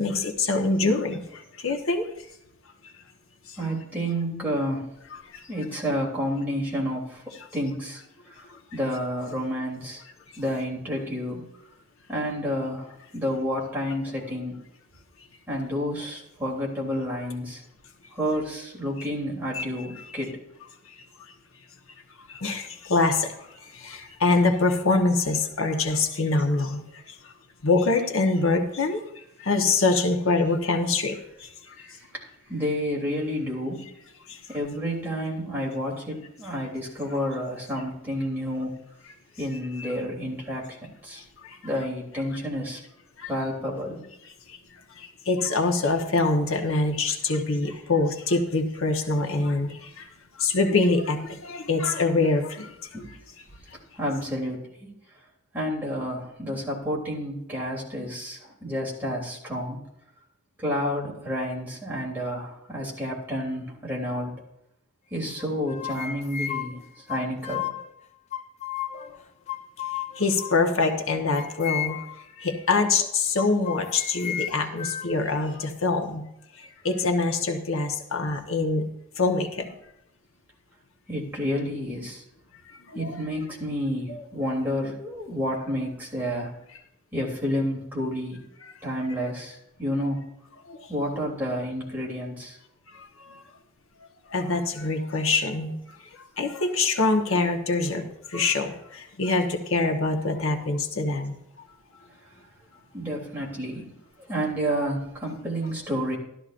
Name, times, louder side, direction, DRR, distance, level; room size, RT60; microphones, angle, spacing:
voice 1, 0.0-2.1 3.5-3.6 5.3-5.4 19.5-19.6 22.3-27.3 27.6-31.8 34.3-34.4 39.8-39.9 41.4-41.6 43.2-43.3 44.5-44.6 44.9-50.1 50.3-52.9 68.9-69.1 70.1-72.0 72.4-76.2 76.5-78.8 79.2-79.7 82.7-83.2 84.1-84.2 90.7-90.9 92.9-93.4 94.3-95.8 96.1-101.3, left 3 dB, 75° left, 3 dB, 1.2 m, -25 dB
voice 2, 3.6-4.9 5.5-7.2 7.5-8.0 8.3-8.5 8.7-10.0 10.4-11.5 12.1-14.6 15.5-17.6 18.1-20.4 31.7-33.8 34.5-38.8 39.4-41.2 41.6-42.8 43.3-44.0 52.9-53.1 54.0-54.9 55.5-59.8 60.6-64.4 65.1-67.7 81.1-82.2 82.9-86.5 87.1-88.4 88.8-90.2 90.9-92.6 102.9-103.9 104.2-106.2, equal, 10° right, -4 dB, 3.1 m, -30 dB
sound 1, 65.4-67.9 68.3-69.2 69.5-70.8 71.3-72.2 72.7-72.9 73.4-75.3, left 11 dB, 30° left, 0.4 m, -33 dB
13.5 x 12.5 x 2.6 m, 0.80 s
head